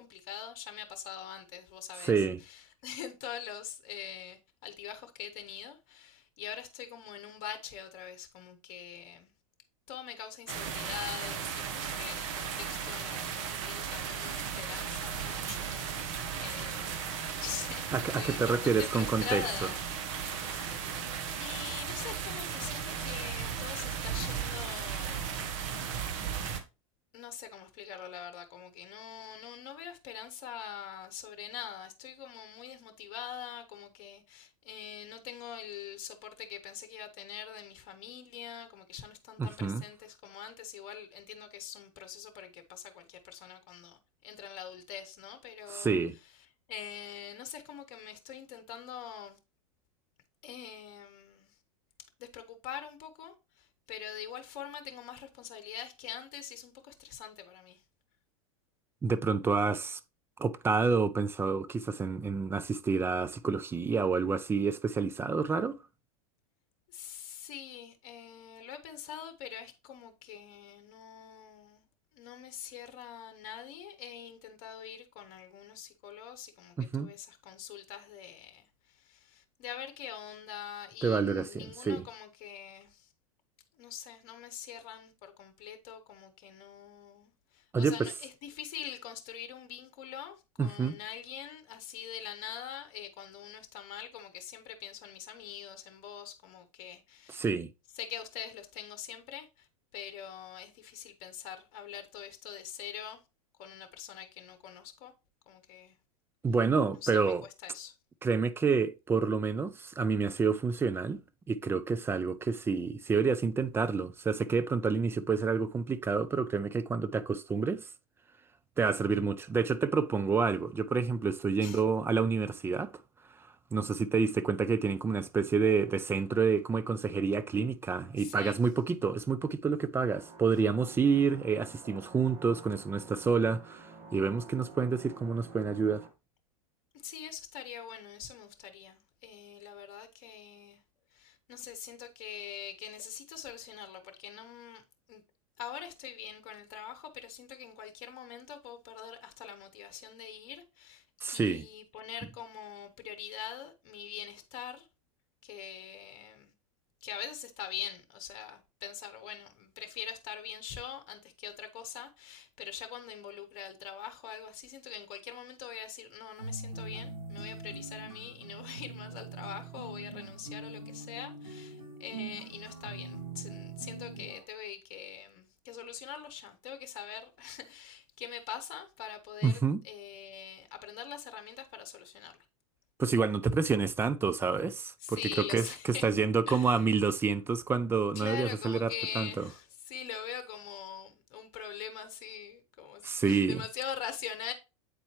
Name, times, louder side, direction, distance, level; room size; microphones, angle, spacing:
voice 1, 0.0-9.3 9.9-19.8 20.2-20.9 21.4-25.6 27.1-46.0 46.7-49.4 50.4-51.5 52.2-57.8 66.9-71.8 72.1-83.1 83.8-97.4 97.9-99.7 99.9-103.2 103.6-105.1 105.5-106.0 106.9-107.9 121.6-121.8 128.2-128.6 136.9-140.8 141.1-144.8 145.1-145.2 145.6-151.0 151.3-154.9 155.4-156.5 157.0-179.5 179.8-182.4 185.0-186.1 186.5-186.9 188.1-194.5, left 9 dB, 50° left, 1.0 m, -44 dB
voice 2, 2.0-2.4 17.9-19.4 39.4-39.8 45.7-46.1 59.0-60.0 60.4-65.8 76.8-77.1 81.0-82.1 87.7-88.1 90.6-91.0 97.3-97.7 106.4-107.4 108.2-111.2 111.5-117.9 118.8-122.9 123.7-136.0 151.2-151.6 179.4-179.8 183.0-185.2 185.5-185.7 186.0-189.4 193.0-193.6, right 5 dB, 10° right, 0.4 m, -29 dB
sound 1, 10.5-26.6, right 7 dB, 60° right, 1.0 m, -36 dB
sound 2, 130.0-136.1, right 4 dB, 45° right, 1.5 m, -50 dB
sound 3, 166.4-174.4, right 3 dB, 80° right, 3.5 m, -42 dB
8.1 x 4.2 x 3.0 m
hypercardioid pair, 100°, 19 cm